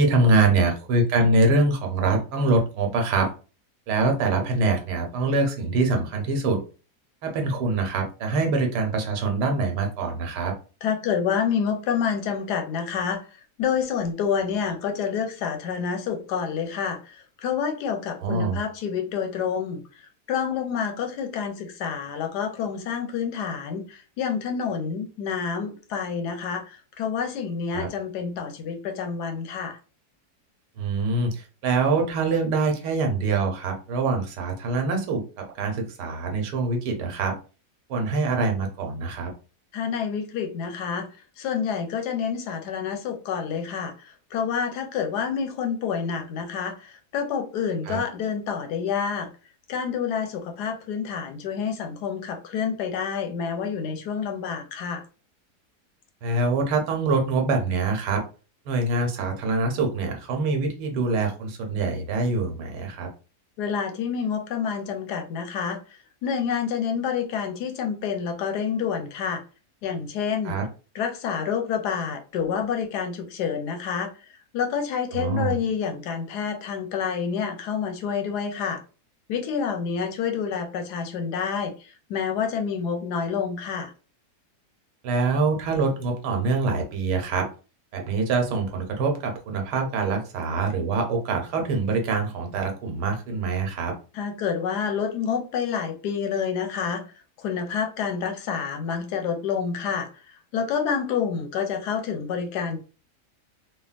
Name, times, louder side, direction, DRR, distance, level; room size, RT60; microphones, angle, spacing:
voice 1, 0.0-3.3 3.9-6.6 7.2-10.5 18.2-18.6 27.7-27.9 30.8-37.3 37.9-39.3 47.9-48.0 56.2-58.2 58.7-63.1 70.4-70.7 75.1-75.6 85.0-87.5 87.9-93.9, right 3 dB, 90° right, 3 dB, 1.4 m, -24 dB
voice 2, 10.8-13.2 13.6-19.8 20.3-29.8 39.7-41.1 41.4-49.3 49.7-55.0 63.6-65.8 66.2-69.4 69.8-70.6 70.9-74.1 74.5-78.8 79.3-83.9 94.1-97.0 97.4-100.1 100.5-102.8, left 7 dB, 85° left, 5 dB, 1.2 m, -28 dB
3.4 x 2.2 x 2.4 m, 0.35 s
omnidirectional pair, 1.7 m